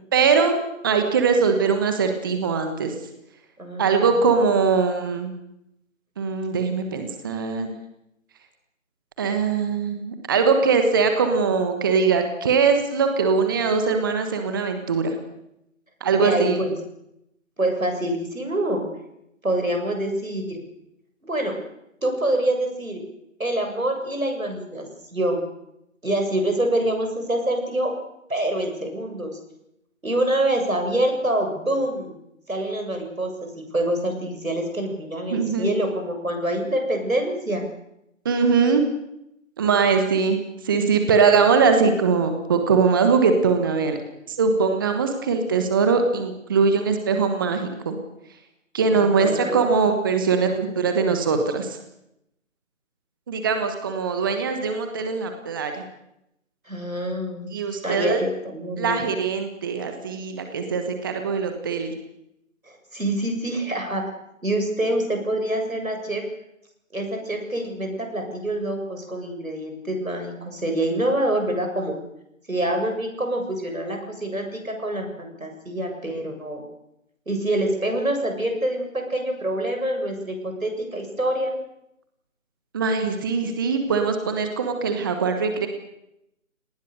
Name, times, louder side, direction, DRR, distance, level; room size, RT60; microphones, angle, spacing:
voice 1, 0.1-0.5 0.8-2.9 3.8-5.3 6.2-7.7 9.2-15.2 16.0-16.6 35.3-35.7 38.2-38.8 39.6-40.4 40.6-44.0 44.3-48.0 48.7-51.8 53.3-55.8 57.5-58.2 58.8-61.9 82.7-85.7, right 5 dB, 15° right, 6 dB, 1.3 m, -21 dB
voice 2, 3.6-4.1 16.1-16.7 17.6-18.8 19.4-20.6 21.2-21.6 22.0-23.0 23.4-24.9 25.1-25.5 26.0-27.9 28.3-29.4 30.0-32.2 32.5-37.6 48.9-49.5 56.7-57.5 57.8-59.1 62.7-64.0 64.4-66.2 66.9-72.0 72.5-76.6 77.3-81.5, right 1 dB, 90° right, 4 dB, 7.5 m, -26 dB
29.5 x 19.0 x 6.8 m, 0.82 s
figure-of-eight pair, 155°, 40 cm